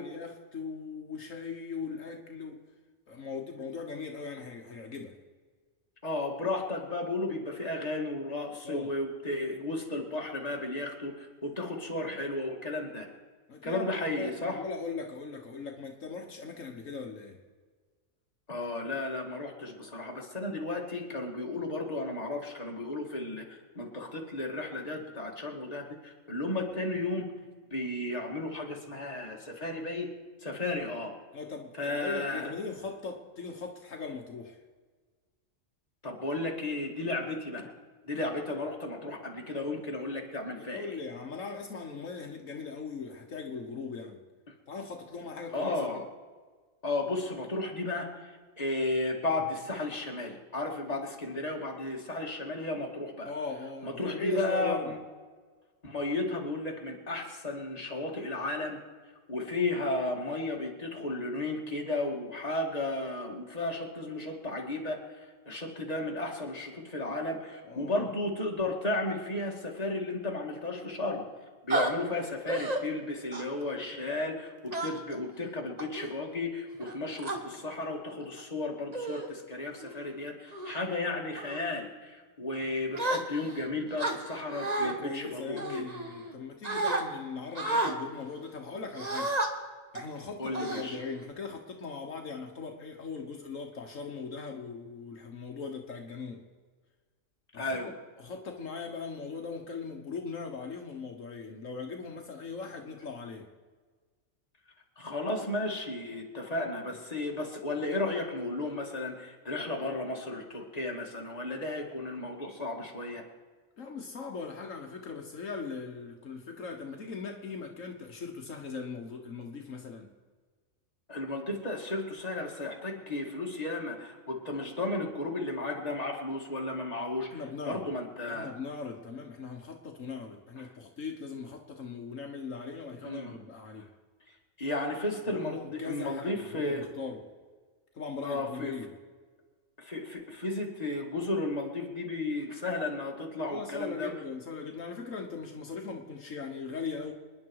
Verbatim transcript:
اليخت وشاي والاكل موضوع موضوع جميل قوي يعني هي- هيعجبك. اه براحتك بقى، بيقولوا بيبقى في اغاني ورقص اه وبت... وسط البحر بقى باليخت، وبتاخد صور حلوه والكلام ده. الكلام ده اكيد. حقيقي ما عمال صح؟ اقول لك اقول لك اقول لك ما انت ما رحتش اماكن قبل كده ولا ايه؟ اه لا لا ما روحتش بصراحه، بس انا دلوقتي كانوا بيقولوا برضو، انا ما اعرفش، كانوا بيقولوا في ال... من تخطيط للرحله ديت بتاعت شرم ودهب، اللي هم التاني يوم بيعملوا حاجه اسمها سفاري، باين سفاري اه. اه طب ف طب اقول لك ايه، طب ما تيجي نخطط تيجي نخطط حاجه لمطروح. طب بقول لك ايه، دي لعبتي بقى، دي لعبتي، انا رحت مطروح قبل كده ويمكن اقول لك تعمل فيها قول لي يا ايه. عم، انا اسمع ان الميه هناك جميله قوي وهتعجب الجروب يعني. تعال نخطط لهم على حاجه كويسه كده. اه اه بص مطروح دي بقى، آه بعد الساحل الشمالي، عارف بعد اسكندريه وبعد الساحل الشمالي هي مطروح بقى. اه اه هي مطروح دي بعيده شويه بقى برضه. ميتها بيقول لك من احسن شواطئ العالم، وفيها ميه بتدخل لونين كده وحاجه، وفيها شط اسمه شط عجيبه. الشط ده من احسن الشطوط في العالم. اه وبرضه تقدر تعمل فيها السفاري اللي انت ما عملتهاش في شرم. بيعملوا فيها سفاري، بتلبس اللي هو الشال وبتركب وبتركب البيتش باجي وتمشي وسط الصحراء وتاخد الصور، برضه صور تذكاريه في السفاري ديت. حاجه يعني خيال. وبتحط يوم جميل بقى في الصحراء حاجه بالبيتش كويسه باجي وكده. يعني. طب ما تيجي بقى نعرض بقى الموضوع ده. طب هقول لك على حاجه، احنا قول هنخطط لي على ماشي. موضوعين. احنا كده خططنا مع بعض يعني، يعتبر ايه اول جزء اللي هو بتاع شرم ودهب والموضوع ده بتاع الجنوب. ايوه اخطط اخطط معايا بقى الموضوع ده ونكلم الجروب نعرض عليهم الموضوعين، لو عجبهم مثلا اي واحد نطلع عليه. خلاص ماشي اتفقنا، بس بس ولا ايه رأيك نقول لهم مثلا رحلة بره مصر لتركيا مثلا، ولا ده هيكون الموضوع صعب شوية؟ لا مش صعبة ولا حاجة على فكرة، بس هي ال- ال- كل الفكرة لما تيجي ننقي مكان تأشيرته سهلة زي المالدو- المالديف مثلا. المالديف تأشيرته سهلة، بس هيحتاج فلوس ياما، وانت مش ضامن الجروب اللي معاك ده معاه فلوس ولا ما معاهوش. احنا برضه بنعرض ما احنا انت. بنعرض تمام، احنا هنخطط ونعرض. احنا التخطيط لازم نخطط ونعمل اللي علينا وبعد كده نعرض بقى عليه. يعني فيست وناخد المالدي- كذا حد المالديف هم يختاروا طبعا برأي اه في الأغلبية. في في فيزيت جزر المالديف دي بي- سهلة انها تطلع اه والكلام سهلة ده. جدا سهلة جدا على فكرة. انت مش المصاريف ما بتكونش يعني غالية قوي.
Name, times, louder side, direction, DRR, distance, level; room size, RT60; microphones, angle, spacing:
voice 1, 0.0-2.6 3.1-5.2 8.6-8.9 13.5-17.4 31.3-34.6 40.7-44.2 44.7-45.8 53.2-54.9 67.7-68.1 84.8-89.3 89.9-96.4 97.5-97.8 98.2-103.5 113.8-120.1 127.3-127.9 128.3-133.9 135.3-137.3 137.9-138.9 143.5-147.1, left 4 dB, 70° left, 3 dB, 1.6 m, -39 dB
voice 2, 6.0-13.1 13.6-14.6 18.5-27.3 27.7-30.1 30.4-31.1 31.8-32.5 36.0-37.7 38.1-40.9 44.5-44.6 45.5-46.0 46.8-53.3 53.8-55.0 55.8-58.8 59.3-65.2 65.5-71.2 71.6-85.8 90.4-91.0 97.6-97.9 105.0-113.3 121.1-127.4 127.7-128.5 130.6-130.7 133.0-133.3 134.6-136.9 138.2-138.8 139.8-144.2, left 2 dB, 30° left, 0 dB, 2.3 m, -34 dB
sound 1, 71.7-71.9 72.5-72.8 73.3-73.6 74.7-75.2 75.8-76.1 76.8-77.4 78.2-78.4 78.9-79.3 79.8-80.0 80.5-80.8 81.4-81.6 83.0-83.6 84.0-84.9 85.6-86.3 86.6-87.0 87.6-88.0 89.0-89.5 90.0-90.1 90.5-91.2, right 2 dB, 30° right, 1.4 m, -32 dB
26.5 x 10.5 x 4.8 m, 1.5 s
omnidirectional pair, 1.4 m